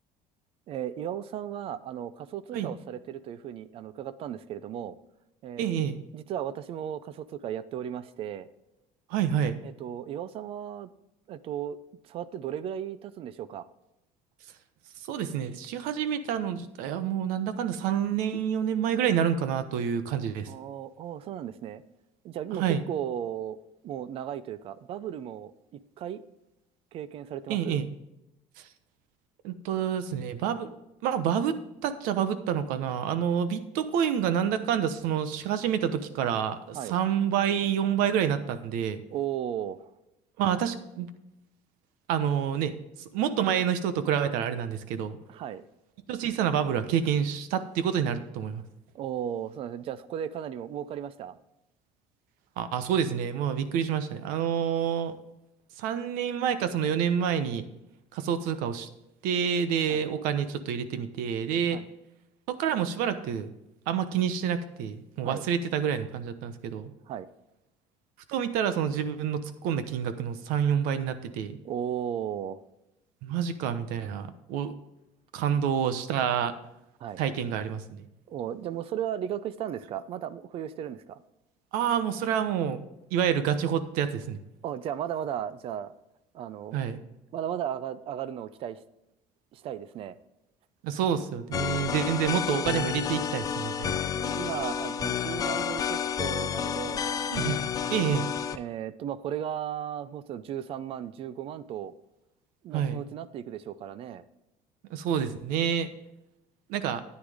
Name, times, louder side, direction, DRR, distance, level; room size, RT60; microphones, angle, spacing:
voice 1, 0.7-5.0 5.4-5.8 6.1-8.5 9.6-10.9 11.3-11.8 12.0-13.7 20.5-21.8 22.2-23.6 23.8-26.2 26.9-27.8 36.7-36.9 39.1-39.9 45.3-45.7 48.9-51.4 59.9-60.0 61.7-61.9 65.2-65.4 67.1-67.3 71.6-72.6 77.0-77.2 78.3-81.2 84.6-85.9 86.3-86.8 87.3-88.8 89.5-90.2 94.1-97.2 98.0-101.9 102.6-104.2, right 9 dB, 40° right, 16 dB, 0.5 m, -35 dB
voice 2, 5.6-6.0 9.1-9.6 15.0-20.5 22.6-22.8 27.5-27.9 28.6-28.7 29.4-30.7 31.0-31.6 31.8-39.0 40.4-41.1 42.1-45.2 46.1-48.6 52.6-55.2 55.8-57.6 58.1-58.9 59.2-61.8 62.5-63.5 63.9-66.9 68.3-71.6 73.2-74.7 75.3-76.5 77.2-78.1 81.7-82.8 83.1-84.4 86.7-87.0 90.8-94.0 97.3-97.6 97.9-98.3 102.7-103.0 104.9-105.9 106.7-107.0, right 8 dB, 75° right, 11 dB, 1.0 m, -28 dB
sound 1, 91.5-98.6, left 8 dB, 25° left, 0.4 m, -30 dB
9.9 x 9.7 x 3.5 m, 0.90 s
cardioid pair, 165°, 14 cm